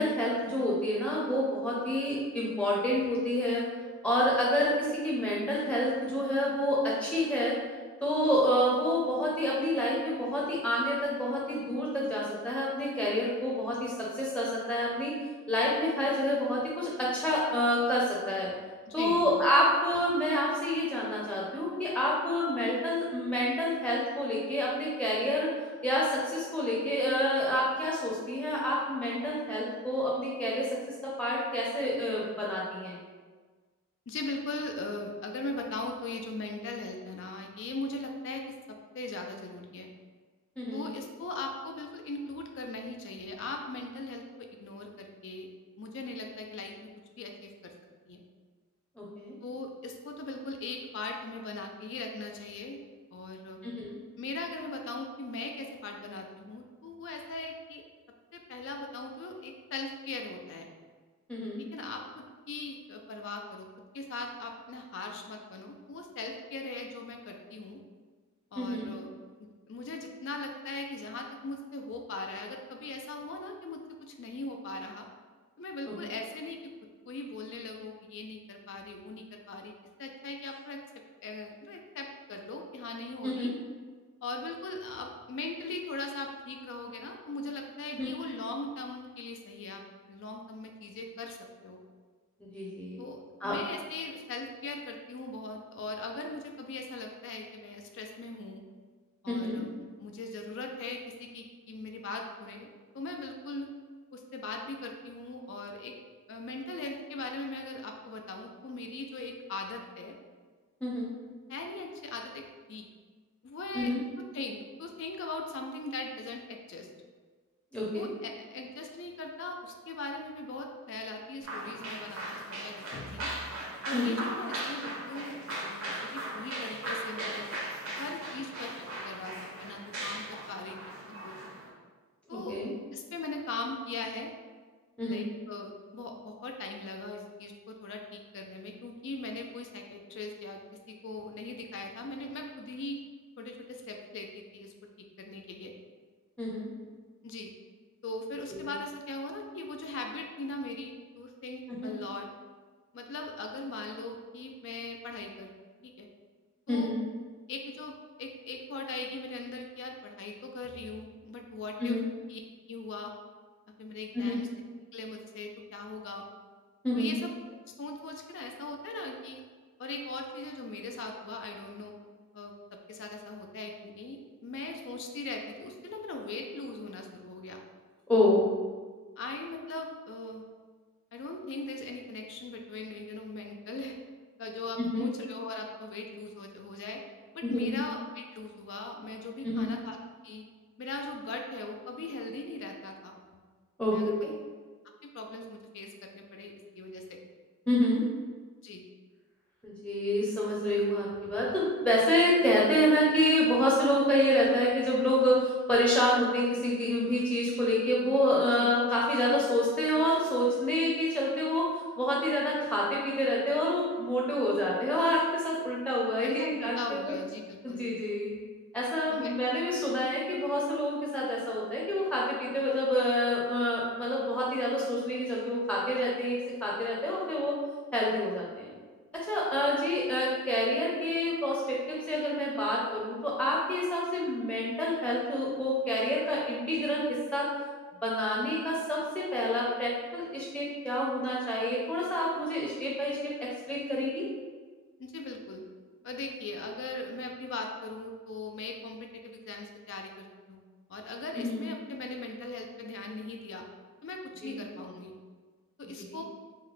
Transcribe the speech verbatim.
Health जो होती है ना वो बहुत ही इम्पोर्टेंट होती है और अगर किसी की मेंटल हेल्थ जो है वो अच्छी है तो अ, वो बहुत ही अपनी लाइफ में बहुत ही आगे तक बहुत ही दूर तक जा सकता है अपने करियर को बहुत ही सक्सेस कर सकता है अपनी लाइफ में हर जगह बहुत ही कुछ अच्छा अ, कर सकता है। तो जी। आप मैं आपसे ये जानना चाहती हूँ कि आप मेंटल मेंटल हेल्थ को लेके अपने करियर या सक्सेस को लेके अ, आप क्या सोचती हैं? आप मेंटल हेल्थ को अपने करियर सक्सेस का पार्ट कैसे अ, बनाती हैं? जी, बिल्कुल अ, अगर मैं बताऊँ तो ये जो मेंटल हेल्थ है ना, ये मुझे लगता है कि सबसे ज़्यादा ज़रूरी है। हुँ, तो हुँ। इसको आपको बिल्कुल इंक्लूड करना ही चाहिए। आप मेंटल हेल्थ को इग्नोर करके मुझे नहीं लगता कि लाइफ़ में कुछ भी अचीव कर सकती हैं। ओके। तो इसको तो बिल्कुल एक पार्ट हमें बना के ही रखना चाहिए और हुँ, हुँ। मेरा अगर मैं बताऊँ कि मैं कैसे पार्ट बनाती हूँ, तो वो ऐसा है कि सबसे पहला बताऊँ तो एक सेल्फ केयर होता है। हुँ, हुँ। ठीक है ना? आप खुद की अ, परवाह करो, खुद के साथ आप इतना हार्श मत बनो। तो वो सेल्फ केयर है जो मैं करती हूँ हुँ, और हुँ। अ, मुझे जितना लगता है कि जहाँ तक मुझसे हो पा रहा है, अगर कभी ऐसा हुआ ना कि मुझसे कुछ नहीं हो पा रहा, तो मैं बिल्कुल ओके। ऐसे नहीं कि खुद को ही बोलने लगूँ कि ये नहीं कर पा रही, वो नहीं कर पा रही। इससे अच्छा है कि आप थोड़ा accept a, you know accept कर लो कि हाँ, नहीं हो हुँ, रही हुँ। और बिल्कुल आप मेंटली थोड़ा-सा आप ठीक रहोगे ना, तो मुझे लगता है कि हुँ, वो लॉन्ग टर्म के लिए सही है। आप लॉन्ग टर्म में चीज़ें कर सकते हो। जी, जी। तो मैं आप ऐसे सेल्फ केयर करती हूँ बहुत और अगर मुझे कभी ऐसा लगता है कि मैं स्ट्रेस में हूँ हुँ, और हुँ। मुझे ज़रूरत है किसी की कि मेरी बात सुने, तो मैं बिल्कुल उससे बात भी करती हूँ और एक अ, मेंटल हेल्थ के बारे में मैं अगर आपको बताऊँ तो मेरी जो एक आदत है, हुँ, हुँ। है नहीं अच्छी आदत एक थी, वो हुँ, है हुँ। To think to think about something that doesn't exist. Okay. वो ए ए एडजस्ट नहीं करता, उसके बारे में मैं बहुत ख़यालाती स्टोरीज़ मैं बना अ, सुनने लगती थी। तो हुँ, ये जो हुँ। था इसने बिल्कुल अ, मुझे पूरी तरीके से मतलब हर चीज़ को अफ़ेक्ट कर रहा था, ना तो काम कर पा रही थी, ना कुछ। तो ओके। इस पे मैंने काम किया है हुँ, हुँ। लाइक बहु बहुत टाइम लगा इस चीज़ को थोड़ा ठीक करने में क्योंकि मैंने कोई साइकियाट्रिस्ट या किसी को नहीं दिखाया था। मैंने मैं खुद ही छोटे-छोटे स्टेप्स लेती थी इसको ठीक करने के लिए। हुँ, हुँ। जी। तो फिर उसके जी। बाद ऐसा क्या हुआ ना कि वो जो हैबिट थी ना मेरी to think hmm, a hmm. Lot मतलब अगर मान लो कि मैं पढ़ाई कर रही हूँ, ठीक है? हुँ, तो हुँ। एक जो एक एक थॉट आएगी मेरे अंदर कि यार पढ़ाई तो कर रही हूँ, बट व्हाट हुँ, इफ हुँ। ये नहीं हुआ या फिर मेरे हुँ, हुँ। एग्ज़ाम्स नहीं निकले मुझसे तो क्या होगा? हुँ, तो ये हुँ। सब सोच-सोच के ना ऐसा होता है ना कि और एक और चीज़ है जो मेरे साथ हुआ आई डोंट नो अ, सबके साथ ऐसा होता है कि नहीं, मैं सोचती रहती थी, उससे ना मेरा वेट लूज़ होना शुरू हो गया। ओह! आई मतलब अ, I don't think there is any connection between you know mental का जो आप हुँ, हुँ। सोच रहे हो और आपका वेट लूज़ हो ज हो जाए। बट हुँ, हुँ। मेरा वेट लूज़ हुआ, मैं जो भी हुँ, हुँ। खाना खाती थी, मेरा जो गट है वो कभी हेल्दी नहीं रहता था। मैं अगर ओके। बताऊँ काफ़ी प्रॉब्लम्स मुझे फेस करने पड़े इसकी वज़ह से। हुँ, हुँ। जी। जी, समझ रही हूँ आपकी बात। तो वैसे कहते हैं ना कि बहुत से लोगों का ये रहता है कि जब लोग परेशान होते हैं किसी की भी चीज़ को लेके वो जी। अ, काफ़ी ज़्यादा सोचते हैं और सोचने के चलते वो बहुत ही ज़्यादा खाते-पीते रहते हैं और वो मोटे हो जाते हैं और आपके साथ उल्टा हुआ है मेरे ये साथ उल्टा हो जानकर गया। जी, बिल्कुल। जी, जी। ऐसा मैं मैंने भी सुना है कि बहुत से लोगों के साथ ऐसा होता है कि वो खाते-पीते मतलब अ अ, मतलब बहुत ही ज़्यादा सोचने के चलते वो खाते रहते हैं, एक से खाते रहते हैं और फिर वो हेल्दी हो जाते हैं। अच्छा अ, जी अ, करियर के पर्सपेक्टिव से अगर मैं बात करूँ तो आपके हिसाब से मेंटल हेल्थ को करियर का इंटीग्रल हिस्सा बनाने का सबसे पहला प्रैक्टिकल स्टेप क्या होना चाहिए? थोड़ा-सा आप मुझे स्टेप बाय स्टेप एक्सप्लेन करेंगी? जी, बिल्कुल। और देखिए अगर मैं अपनी बात करूँ तो मैं कॉम्पिटिटिव एग्ज़ाम्स की तैयारी करती हूँ और अगर हुँ, इसमें हुँ। अपने मैंने मेंटल हेल्थ पे ध्यान नहीं दिया, तो मैं कुछ नहीं जी। कर पाऊँगी। तो जी, इसको जी।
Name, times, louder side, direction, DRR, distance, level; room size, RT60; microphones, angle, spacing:
voice 1, 0.0-3.6 4.0-7.5 8.0-15.1 15.5-18.5 18.9-25.5 25.8-30.7 31.2-33.0 40.6-40.8 49.0-49.3 53.6-54.0 61.3-61.6 68.6-68.9 75.9-76.0 83.2-83.5 87.9-88.1 92.4-93.0 93.4-93.5 99.3-99.6 110.8-111.1 113.7-114.0 117.7-118.1 123.9-124.2 132.3-132.7 135.0-135.2 146.4-146.7 148.5-148.7 151.8-151.9 156.7-157.0 161.8-162.0 164.1-164.4 166.8-167.1 178.1-178.5 184.9-185.0 187.4-187.7 189.4-189.7 193.8-194.3 197.7-198.0 199.6-211.7 212.0-217.1 217.6-218.4 218.7-227.6 227.9-228.7 229.3-237.1 237.3-237.5 238.0-244.2 251.4-251.6 254.4-254.6 256.1-256.2, left 1 dB, 5° left, -5 dB, 0.6 m, -28 dB
voice 2, 18.9-19.3 34.1-39.9 40.7-45.5 45.8-46.9 47.2-47.7 48.1-48.2 49.4-52.8 53.1-53.6 54.2-57.8 58.3-60.7 61.7-63.7 63.9-67.8 68.5-69.1 69.4-75.1 75.6-76.7 77.1-80.8 81.2-83.5 84.2-89.8 90.1-91.8 93.0-98.6 99.2-102.7 102.9-103.7 104.1-106.0 106.3-110.1 111.5-112.9 113.4-116.9 117.9-123.5 123.8-127.5 128.0-128.7 129.0-130.8 131.0-131.3 132.3-132.6 132.9-134.3 135.0-140.6 140.9-143.0 143.4-144.7 145.2-145.7 147.2-147.5 148.0-152.3 152.9-155.5 155.8-156.1 156.7-156.9 157.5-162.0 162.3-162.4 162.7-163.1 163.8-164.5 164.9-166.3 166.9-169.4 169.8-171.9 172.3-177.6 179.2-180.4 181.1-183.9 184.4-187.0 187.3-190.0 190.2-190.4 190.8-193.2 193.9-194.2 195.0-197.2 198.6-198.8 208.5-208.7 216.2-217.8 219.1-219.4 245.0-245.6 246.0-250.6 250.9-253.6 254.0-255.1 255.8-256.2, left 3 dB, 55° left, 3 dB, 0.3 m, -40 dB
sound 1, 121.4-131.7, right 1 dB, 65° right, 0.7 m, -38 dB
3.1 x 2.1 x 3.7 m, 1.4 s
head